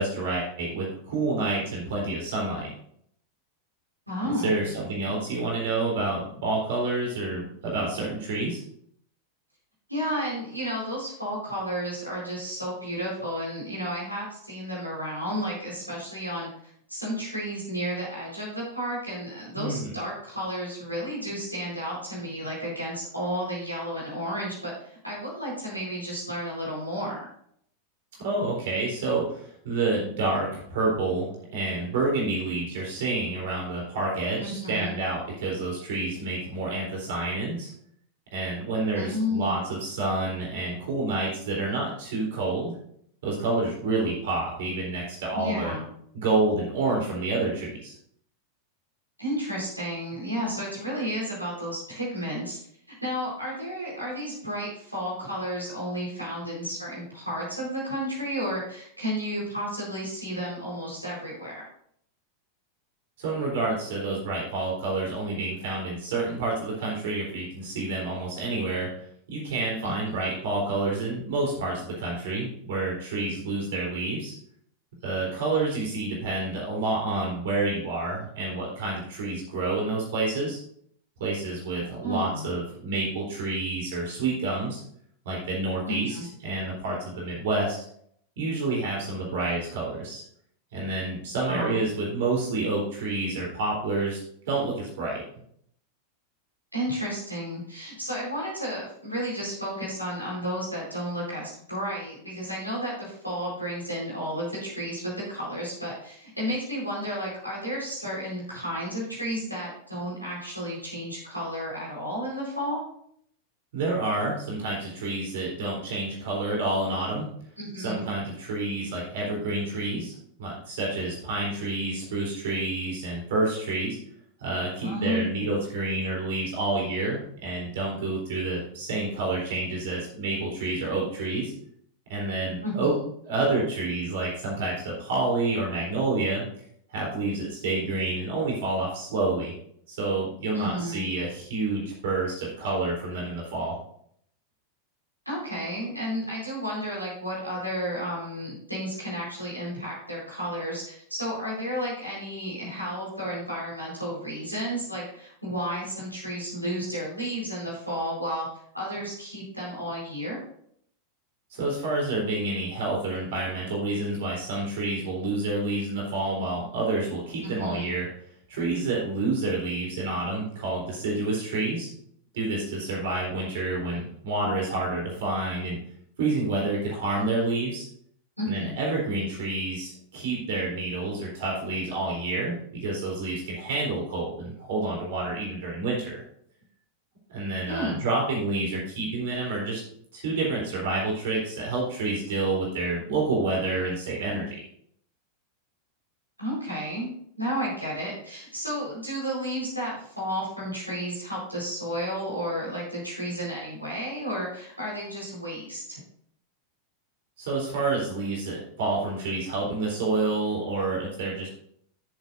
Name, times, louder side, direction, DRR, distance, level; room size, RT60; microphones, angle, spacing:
voice 1, 0.0-2.7 4.4-8.6 19.6-19.9 28.2-37.7 38.3-42.7 43.2-45.8 46.1-47.9 63.2-68.9 69.3-74.3 75.0-80.6 81.2-84.8 85.3-86.2 86.4-87.8 88.4-90.2 90.7-95.2 113.7-117.3 117.8-120.1 120.4-124.0 124.4-131.5 132.1-132.9 133.2-136.4 136.9-139.5 139.9-143.8 161.5-168.1 168.5-171.9 172.3-175.8 176.2-177.8 178.5-186.2 187.3-189.8 190.1-194.6 207.4-211.5, right 2 dB, 55° right, -3 dB, 3.6 m, -28 dB
voice 2, 4.1-4.7 9.9-16.5 16.9-27.3 34.4-35.0 38.9-39.6 45.3-45.9 49.2-52.6 53.0-61.7 69.8-70.3 82.0-82.5 85.9-86.3 91.5-91.9 96.7-112.8 117.6-118.0 124.8-125.3 132.6-133.0 140.5-141.0 145.3-158.5 158.7-160.4 167.4-167.9 178.4-178.8 187.7-188.1 196.4-197.1 197.4-206.0, equal, 90° right, -5 dB, 4.2 m, -32 dB
14.5 x 7.3 x 2.6 m, 0.66 s
figure-of-eight pair, 90°, 0 cm